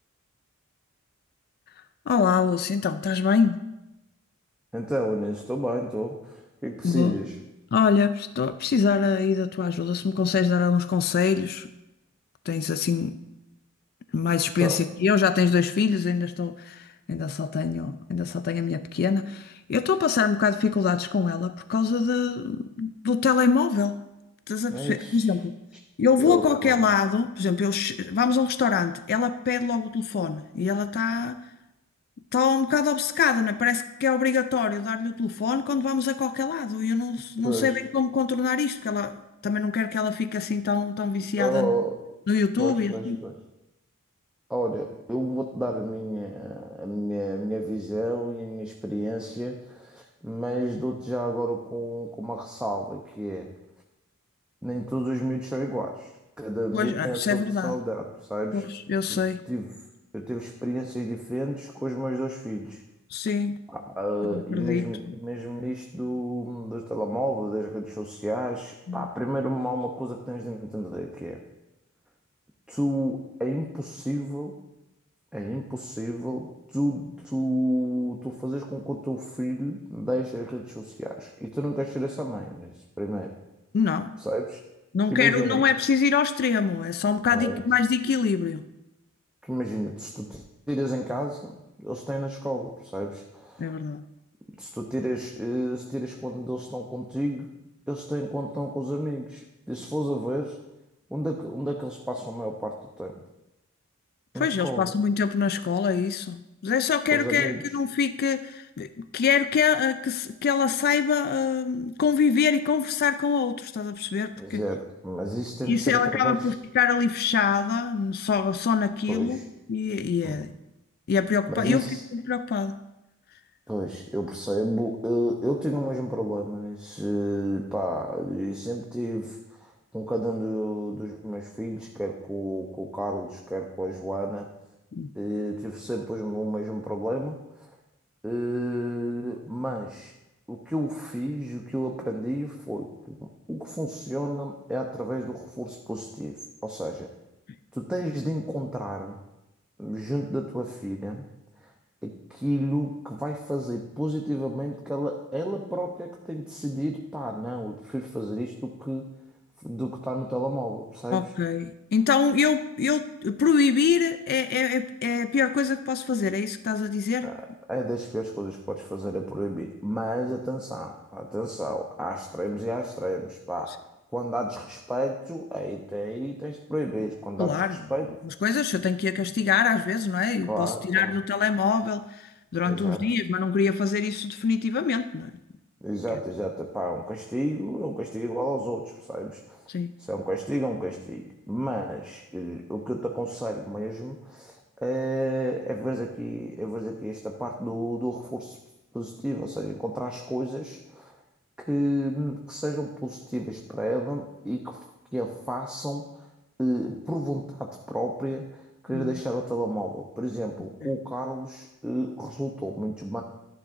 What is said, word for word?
Olá, Lúcia, então, estás bem? Então, Inês, estou bem, estou. O que é que precisas? Bom, olha, estou a precisar aí da tua ajuda, se me consegues dar alguns conselhos, tens assim mais experiência Então, que eu, já tens dois filhos, ainda estou, ainda só tenho, ainda só tenho a minha pequena. Eu estou a passar um bocado de dificuldades com ela por causa de- do telemóvel. Estás a perceber? Por eis, exemplo, eu vou a qualquer opa. lado, por exemplo, eu che- vamos a um restaurante, ela pede logo o telefone e ela está Está um bocado obcecada, né? Parece que é obrigatório dar-lhe o telefone quando vamos a qualquer lado. E eu não, não sei Pois, bem como contornar isto, porque ela também não quero que ela fique assim tão, tão viciada oh, no pois, YouTube e pois, assim. pois. Olha, eu vou-te dar a minha, a minha, a minha visão e a minha experiência, mas dou-te já agora com, com uma ressalva, que é, nem todos os miúdos são iguais. Cada Pois, miúdo ah, tem a isso é sua verdade. personalidade, percebes? Pois, eu Eu sei. tive, eu tive experiências diferentes com os meus dois filhos. Sim, Ah, e mesmo, acredito. mesmo nisto do, dos telemóveis, das redes sociais, pá, primeiro há uma coisa que tens de entender que é, tu, é impossível, é impossível tu, tu, tu fazeres com que o teu filho deixe as redes sociais. E tu não tens de ser essa mãe, mas, primeiro, Não, sabes? não quero, Imagina, não é preciso ir ao extremo, é só um bocado de- mais de equilíbrio. que imagina, se tu tiras em casa, eles têm na escola, percebes? É verdade. Se tu tiras, eh, se tiras quando eles estão contigo, eles têm quando estão com os amigos. E se fores a ver, onde é que, onde é que eles passam a maior parte do tempo? Na Pois, eles passam escola, muito tempo na escola, é isso. Mas eu só com os quero que, que amigos. não fique. Quero que, ela- que, se- que ela saiba ah, conviver e conversar com outros, estás a perceber? Quer Porque dizer, mas isso tem de isso ser ela acaba através. por ficar ali fechada, só, só Pois, naquilo, e, e é, e é mas preocupado. Eu fico muito isso, preocupada. pois, eu percebo. Eu, eu tive o mesmo problema, mas pá, eu sempre tive com cada um do- dos meus filhos, quer com, com o Carlos, quer com a Joana, eh, tive sempre o mesmo problema. Uh, mas o que eu fiz, o que eu aprendi foi o que funciona é através do reforço positivo. Ou seja, tu tens de encontrar junto da tua filha aquilo que vai fazer positivamente que ela, ela própria que tem de decidir, pá, não, eu prefiro fazer isto do que, do que está no telemóvel, percebes? Ok. Então eu, eu proibir é, é, é é a pior coisa que posso fazer, é isso que estás a dizer? É das piores coisas que podes fazer é proibir. Mas atenção, atenção, há extremos e há extremos. Pá. Quando há desrespeito, aí, aí tens de proibir. Quando há Claro, desrespeito, as coisas eu tenho que ir a castigar às vezes, não é? Eu posso claro, tirar do claro. telemóvel durante uns Exato. dias, mas não queria fazer isso definitivamente, não é? Exato, exato. Pá, um castigo é um castigo igual aos outros, percebes? Sim, Se é um castigo, é um castigo. Mas eh, o que eu te aconselho mesmo é, é ver aqui, é ver aqui esta parte do, do reforço positivo, ou seja, encontrar as coisas que, que sejam positivas para ela e que, que a façam eh, por vontade própria querer deixar o telemóvel. Por exemplo, com o Carlos eh, resultou muito bem.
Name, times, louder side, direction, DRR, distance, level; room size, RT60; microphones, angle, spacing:
voice 1, 2.1-3.6 6.8-7.2 7.7-11.7 12.5-13.2 14.1-24.0 24.5-25.5 26.0-31.4 32.3-41.7 42.3-43.2 56.7-57.8 58.5-59.4 63.1-63.6 64.3-65.1 68.9-69.1 83.7-84.1 84.9-88.6 93.6-94.0 104.4-114.6 115.6-119.4 119.7-120.5 121.1-121.8 122.1-122.8 134.9-135.1 161.1-167.3 177.4-177.8 178.4-185.3 189.7-189.9 208.9-209.2 210.8-210.9, left 6 dB, 45° left, 11 dB, 0.3 m, -24 dB
voice 2, 4.7-7.3 14.6-14.8 24.7-25.3 26.2-26.8 37.4-37.7 41.4-41.9 42.6-43.3 44.5-53.5 54.6-56.1 56.4-58.7 59.1-59.2 59.5-59.7 60.1-62.8 63.7-71.4 72.7-74.6 75.3-83.3 84.2-84.6 85.1-85.6 87.3-87.6 89.4-93.7 94.6-97.5 97.9-100.6 101.1-103.1 104.3-104.9 107.1-107.6 114.4-116.4 119.1-119.4 120.2-120.4 121.5-122.0 123.7-134.5 135.1-137.7 138.2-140.1 140.5-143.2 143.5-146.4 146.6-147.1 147.7-149.2 149.8-151.3 151.6-151.7 152.0-159.1 159.6-161.3 167.2-167.4 167.7-173.8 174.1-178.1 180.5-181.1 182.7-183.0 185.8-189.6 190.1-198.6 198.9-201.2 201.6-204.8 205.1-206.3 206.6-213.2, equal, 5° right, 0 dB, 0.6 m, -31 dB
12.0 x 10.5 x 2.5 m, 0.94 s
head